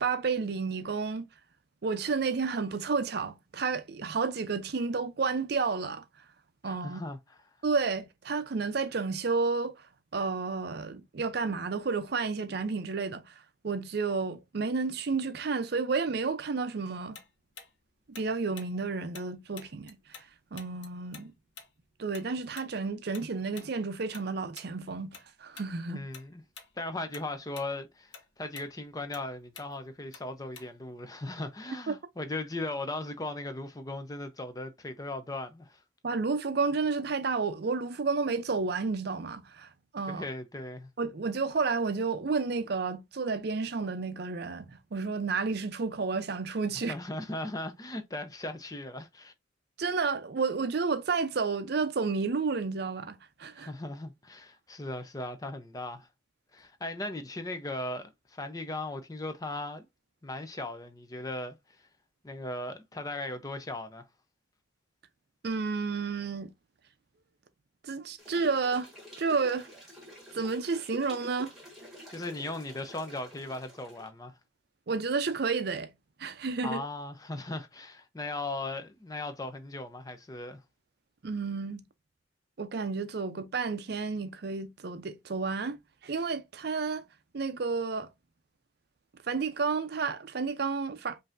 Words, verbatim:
巴贝里理工，我去的那天很不凑巧，它好几个厅都关掉了。嗯，对，他可能在整修，呃，要干嘛的，或者换一些展品之类的，我就没能进去看，所以我也没有看到什么比较有名的人的作品。哎，嗯，对，但是它整整体的那个建筑非常的老前锋。嗯，但是换句话说，它几个厅关掉了，你刚好就可以少走一点路了。我就记得我当时逛那个卢浮宫，真的走的腿都要断了。哇，卢浮宫真的是太大，我我卢浮宫都没走完，你知道吗？嗯，对对，我我就后来我就问那个坐在边上的那个人，我说哪里是出口，我想出去。待不下去了。真的，我我觉得我再走就要走迷路了，你知道吧？是啊是啊，它很大。哎，那你去那个梵蒂冈，我听说它蛮小的，你觉得那个它大概有多小呢？嗯，这这这怎么去形容呢？就是你用你的双脚可以把它走完吗？我觉得是可以的诶。啊，那要那要走很久吗？还是嗯，我感觉走个半天你可以走的走完，因为它那个梵蒂冈它，梵蒂冈法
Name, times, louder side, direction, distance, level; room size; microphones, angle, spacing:
voice 1, 0.0-1.2 1.8-6.0 6.6-7.0 7.6-9.8 10.1-13.3 13.6-17.2 18.1-20.3 20.5-21.3 22.0-25.1 25.4-26.0 31.9-32.0 36.0-40.2 41.0-47.0 49.8-53.7 65.4-66.5 67.8-68.9 69.2-69.7 70.3-71.5 74.9-75.9 76.2-76.8 81.2-81.8 82.6-87.0 87.3-88.1 89.3-91.2, right 4 dB, 55° right, 0.5 m, -31 dB
voice 2, 6.7-7.4 25.9-26.4 26.8-35.8 40.1-40.9 46.9-49.3 53.5-56.1 56.5-59.9 60.2-61.9 62.2-64.1 72.1-74.4 76.6-80.6, left 2 dB, 20° left, 0.5 m, -38 dB
Tick-tock, 17.1-20.3 20.6-25.3 25.5-25.8 26.1-26.7 27.0-31.0, left 6 dB, 70° left, 0.8 m, -50 dB
sound 1, 68.2-74.1, left 1 dB, ahead, 1.6 m, -49 dB
5.3 x 2.7 x 2.5 m
head